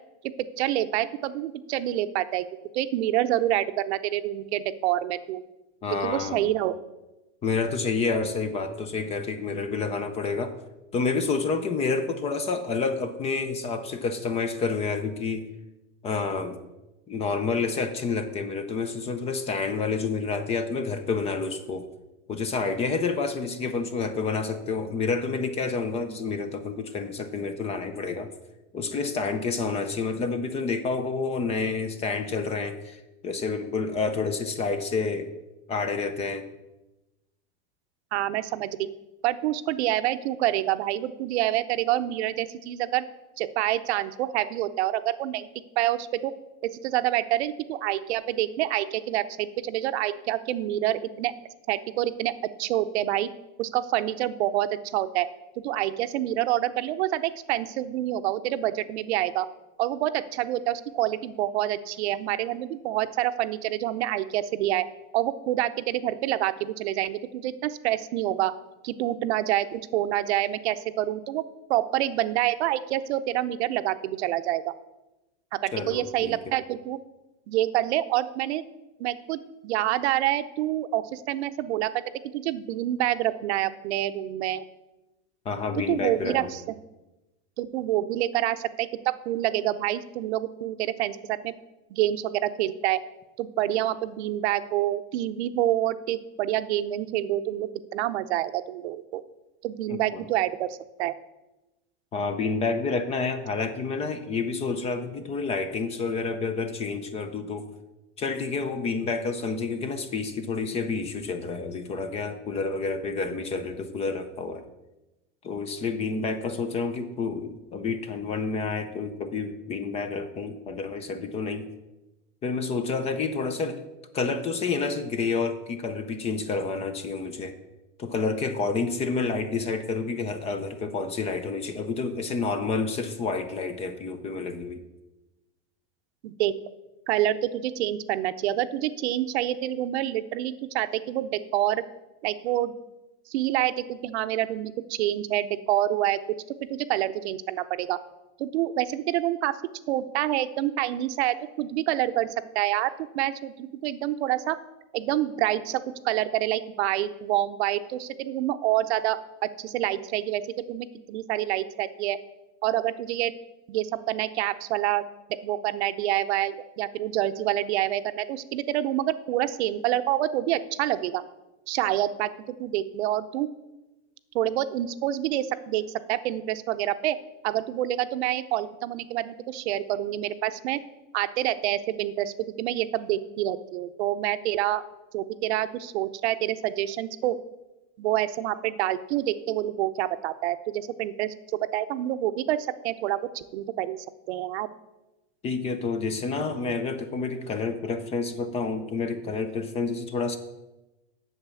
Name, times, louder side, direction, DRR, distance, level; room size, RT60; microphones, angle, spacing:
voice 1, 0.4-2.5 2.7-5.4 6.0-6.8 38.1-38.9 39.2-43.0 43.4-45.5 45.8-46.3 46.6-51.3 51.7-53.3 53.6-55.3 55.6-59.5 59.8-64.9 65.1-68.5 68.8-74.7 75.5-77.0 77.5-78.6 79.0-82.0 82.3-84.6 85.9-86.6 87.6-91.5 91.9-93.0 93.4-99.2 99.6-100.7 101.0-101.1 136.2-136.6 137.1-141.8 142.2-142.7 143.3-146.2 146.7-148.0 148.4-149.6 149.9-152.3 152.5-154.6 154.9-159.2 159.6-162.2 162.6-163.3 163.7-165.0 165.3-171.2 171.7-173.5 174.3-180.8 181.1-184.8 185.1-187.4 188.0-194.0 194.3-194.7, right 13 dB, 70° right, 12 dB, 0.7 m, -27 dB
voice 2, 5.8-6.5 7.4-10.5 10.9-15.4 16.0-16.6 17.1-21.9 22.3-28.3 28.7-35.3 35.7-36.4 75.7-76.4 85.5-86.5 99.9-100.2 102.1-107.7 108.2-114.6 115.4-121.7 122.4-123.8 124.1-127.6 128.0-134.8 195.4-200.4, left 4 dB, 20° left, 10 dB, 0.5 m, -29 dB
8.2 x 7.2 x 7.0 m, 1.0 s
supercardioid pair, 155°, 34 cm